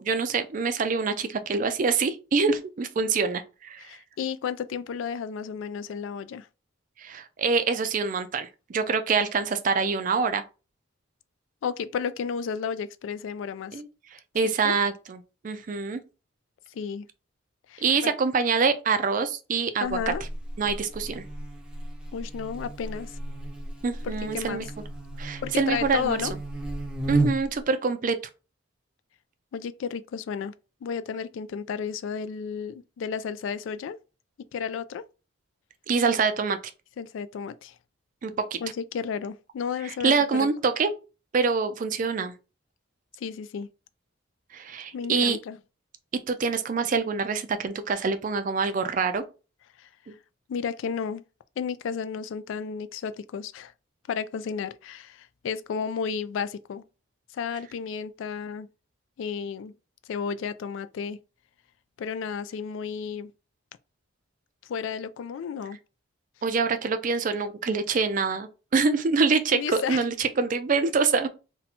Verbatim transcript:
Yo no sé, me salió una chica que lo hacía así y me funciona. ¿Y cuánto tiempo lo dejas más o menos en la olla? Eh, eso sí, un montón. Yo creo que alcanza a estar ahí una hora. Ok, por lo que no usas la olla express se demora más, ¿cierto? Exacto. Ujú. Sí. Y se Bueno, acompaña de arroz y ajá. aguacate. No hay discusión. Uy, no, apenas. Porque, Ujú, ¿qué es el más? mejor. Es Porque el trae mejor todo, almuerzo. ¿no? Ujú, súper completo. Oye, qué rico suena. Voy a tener que intentar eso del, de la salsa de soya. ¿Y qué era lo otro? Y salsa de tomate. Salsa de tomate. Un poquito. Oye, qué raro. No, debe saber Le da súper como un rico. toque, pero funciona. Sí, sí, sí. Me Y, encanta. y tú tienes como así alguna receta que en tu casa le ponga como algo raro. Mira que no. En mi casa no son tan exóticos para cocinar. Es como muy básico. Sal, pimienta, eh, cebolla, tomate, pero nada así muy fuera de lo común, no. Oye, ahora que lo pienso, nunca le eché nada. No le eché, co- Esa- no le eché condimentos. ¿Sabes?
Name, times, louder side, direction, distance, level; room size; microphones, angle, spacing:
voice 1, 0.0-3.9 7.0-10.4 13.7-15.2 15.4-16.0 17.8-20.0 20.6-21.2 23.8-24.7 25.2-26.2 27.1-28.2 35.9-36.6 38.2-38.6 39.8-40.9 41.3-42.3 44.5-45.4 46.3-49.2 50.1-50.2 66.4-71.3, right 4 dB, 40° right, 0.4 m, -25 dB
voice 2, 3.8-6.5 11.6-13.8 14.6-14.7 16.8-17.1 17.7-18.2 19.8-20.2 22.1-23.2 24.0-24.7 25.4-26.3 29.5-30.5 30.8-34.0 34.5-35.0 37.0-37.8 38.6-40.5 43.2-43.7 44.9-45.6 49.8-49.9 50.5-51.2 51.6-53.7 54.1-56.8 57.3-58.7 59.2-59.7 60.1-61.2 62.0-63.3 64.7-65.8 69.5-70.0, left 6 dB, 75° left, 0.3 m, -32 dB
Buzz, 19.8-27.6, right 2 dB, 5° right, 0.6 m, -33 dB
2.8 x 2.2 x 4.1 m
head